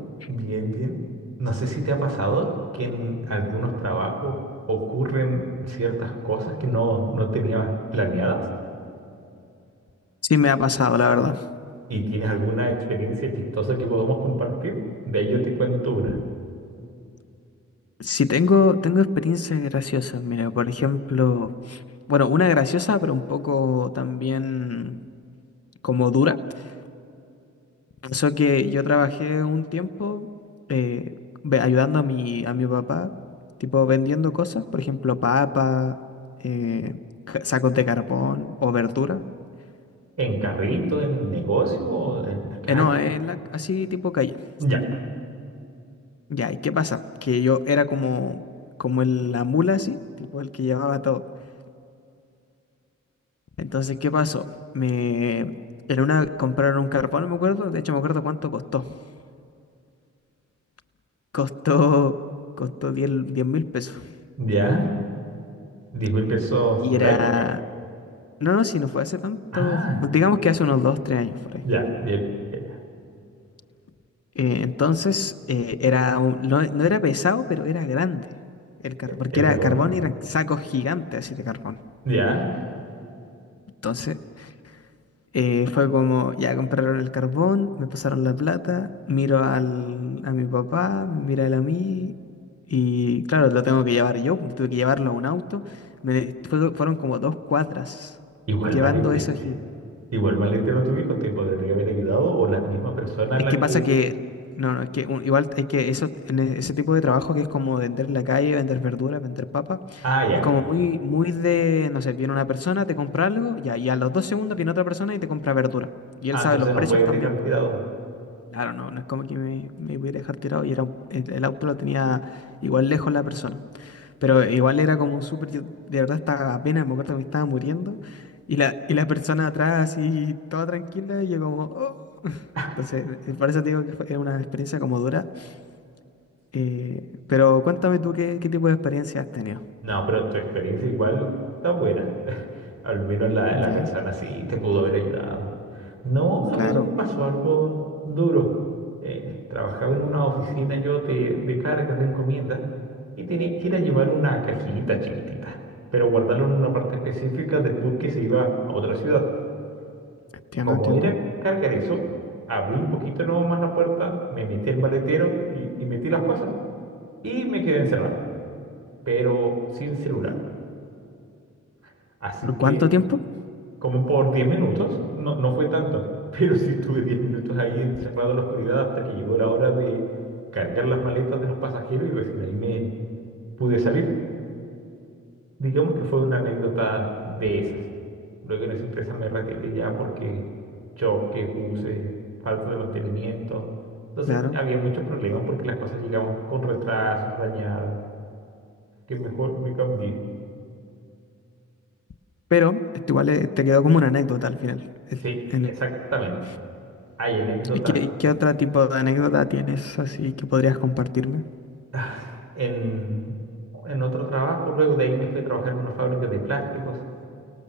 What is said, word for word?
Bien, bien. No sé si te ha pasado que en algunos trabajos ocurren ciertas cosas que no, no tenías planeadas Sí me ha pasado, la verdad. y tienes alguna experiencia chistosa que podamos compartir. De ahí yo te cuento una. Sí tengo, tengo experiencias graciosas. Mira, por ejemplo, bueno, una graciosa, pero un poco también como dura. Pasó que yo trabajé un tiempo eh, ve- ayudando a mi, a mi papá, tipo vendiendo cosas, por ejemplo, papa, eh, ca- sacos de carbón o verdura. ¿En carrito, en negocio o en la Eh, no, calle? en la- así tipo calle. Ya. Ya, ¿y qué pasa? Que yo era como, como el, la mula así, tipo el que llevaba todo. Entonces, ¿qué pasó? Me, en una compraron un carbón, no me acuerdo, de hecho me acuerdo cuánto costó. Costó, costó diez mil pesos. Ya. Diez mil pesos Y réplica. era, no, no, si no fue hace tanto, Ah, digamos que hace unos dos tres años por ahí. ya, bien. Ya, ya. Eh, entonces, eh, era un- no, no era pesado, pero era grande el carbón, porque El era carbón y carbón. eran sacos gigantes así de carbón. Ya. Entonces, Eh, fue como, ya compraron el carbón, me pasaron la plata, miro al, a mi papá, me mira él a mí, y claro, lo tengo que llevar yo, tuve que llevarlo a un auto. Me, fue- fueron como dos cuadras Igual llevando eso. vale. gi- Igual malentero tu hijo, te podría haber ayudado o la misma persona a Es que la pasa que, que, no, no, es que un- igual hay que, eso, en e- ese tipo de trabajo que es como vender en la calle, vender verduras, vender papas, Ah, es como ya. muy, muy de, no sé, viene una persona, te compra algo, ya, y a los dos segundos viene otra persona y te compra verdura. Y él Ah, sabe los entonces no precios puedes dejar también. tirado. Claro, no, no es como que me, me voy a dejar tirado y era, un- el, el auto lo tenía igual lejos la persona. Pero igual era como súper, yo de verdad estaba apenas, me acuerdo que me estaba muriendo y la, y la persona atrás así, toda tranquila y yo como, "Oh". Entonces, eh, por eso te digo que fue, era una experiencia como dura. Eh, pero cuéntame tú qué, qué tipo de experiencia has tenido. No, pero tu experiencia igual está buena. Al menos la, la Ya, persona sí te pudo haber ayudado. No, a mí no me claro. pasó algo duro. Eh, trabajaba en una oficina yo de, de cargas de encomienda y tenía que ir a llevar una cajita chiquitita, pero guardarla en una parte específica del bus que se iba a otra ciudad. Entiendo, Como entiendo. era cargar eso, abrí un poquito no más la puerta, me metí el maletero y, y metí las cosas y me quedé encerrado, pero sin celular. Así ¿Por cuánto que tiempo? como por diez minutos, no, no fue tanto, pero sí estuve diez minutos ahí encerrado en la oscuridad hasta que llegó la hora de cargar las maletas de los pasajeros y recién ahí me pude salir. Digamos que fue una anécdota de esas. Luego en esa empresa me retiré ya porque choques, buses, falta de mantenimiento. Entonces Claro. había muchos problemas porque las cosas llegaban con retrasos, dañadas, que mejor me cambié. Pero esto igual eh, te quedó como una anécdota al final. Es- Sí, en- exactamente. Hay ¿Y anécdotas. qué, qué otro tipo de anécdota tienes así que podrías compartirme? ah, En, en otro trabajo, luego de ahí me fui a trabajar en una fábrica de plásticos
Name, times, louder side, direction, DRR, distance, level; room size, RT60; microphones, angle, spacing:
voice 1, 0.3-1.0 1.4-4.4 4.7-8.4 11.9-14.7 15.1-16.2 40.2-43.0 44.6-44.8 64.4-64.9 65.9-67.4 69.5-70.0 71.6-72.2 72.5-72.8 79.3-79.8 82.0-82.5 98.5-99.3 100.1-103.9 110.0-110.5 116.3-117.8 132.6-132.7 139.8-141.3 141.6-145.5 145.8-148.5 149.0-152.6 153.2-155.6 155.9-159.3 160.6-161.2 161.4-162.0 162.5-166.5 167.2-168.2 169.1-170.3 172.2-172.8 173.8-176.0 176.3-180.0 180.5-182.9 183.6-184.1 185.6-187.8 188.4-190.4 191.0-192.1 192.4-193.7 194.2-198.0 199.1-200.2 205.2-205.3 205.6-206.5 207.2-207.9 211.9-213.3 213.8-217.0, right 2 dB, 55° right, 4 dB, 4.3 m, -24 dB
voice 2, 10.3-11.4 18.0-21.8 22.1-25.0 25.8-26.4 28.0-30.3 30.7-31.0 31.4-33.1 33.6-35.9 36.4-37.0 37.3-39.2 42.7-44.4 46.3-48.4 48.8-50.0 50.3-51.2 53.6-54.4 54.7-55.5 55.9-58.9 61.3-62.1 62.6-64.1 66.8-67.6 68.4-71.6 74.4-78.3 78.8-81.8 83.8-84.5 85.3-92.1 92.7-98.1 98.7-99.5 103.5-104.1 104.6-110.0 110.4-115.9 116.2-117.3 118.5-131.9 132.2-132.4 132.9-135.5 136.5-137.0 137.3-139.6 143.5-143.9 146.6-146.9 160.5-161.1 172.4-173.2 194.3-194.6 202.5-202.8 203.1-204.8 205.1-205.2 205.5-205.7 207.9-211.4, left 5 dB, 55° left, 11 dB, 0.9 m, -23 dB
29.5 x 19.0 x 6.9 m, 2.5 s
cardioid pair, 70°, 29 cm